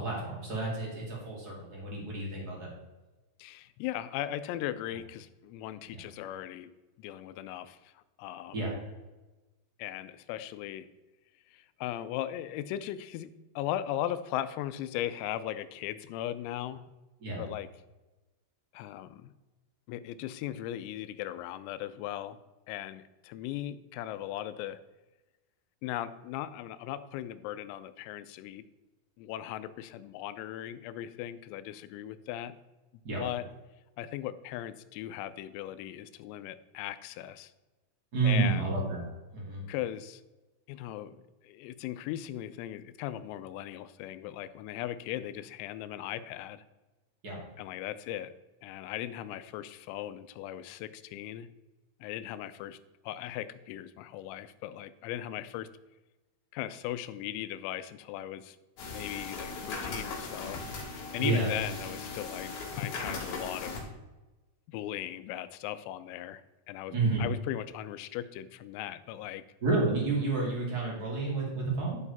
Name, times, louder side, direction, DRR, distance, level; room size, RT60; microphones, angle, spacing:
voice 1, 0.0-2.7 5.9-6.0 8.5-8.7 17.2-17.4 33.0-33.2 38.1-39.1 39.3-39.6 47.2-47.4 61.2-61.5 66.9-67.2 69.6-72.0, right 3 dB, 35° right, -3 dB, 1.6 m, -30 dB
voice 2, 3.4-6.7 7.0-8.6 9.8-10.9 11.5-16.8 17.4-17.7 18.7-19.3 19.9-22.4 22.7-24.8 25.8-28.6 29.2-32.5 32.9-33.5 34.0-37.5 38.2-38.7 39.7-40.2 40.7-46.6 47.6-48.3 48.6-51.5 52.0-52.8 53.0-55.7 56.5-60.6 61.1-63.9 64.7-66.4 66.7-69.4, left 12 dB, 90° left, 13 dB, 3.4 m, -38 dB
sound 1, 58.8-63.8, left 4 dB, 50° left, 2.6 m, -39 dB
12.0 x 7.0 x 4.2 m, 1.1 s
omnidirectional pair, 5.9 m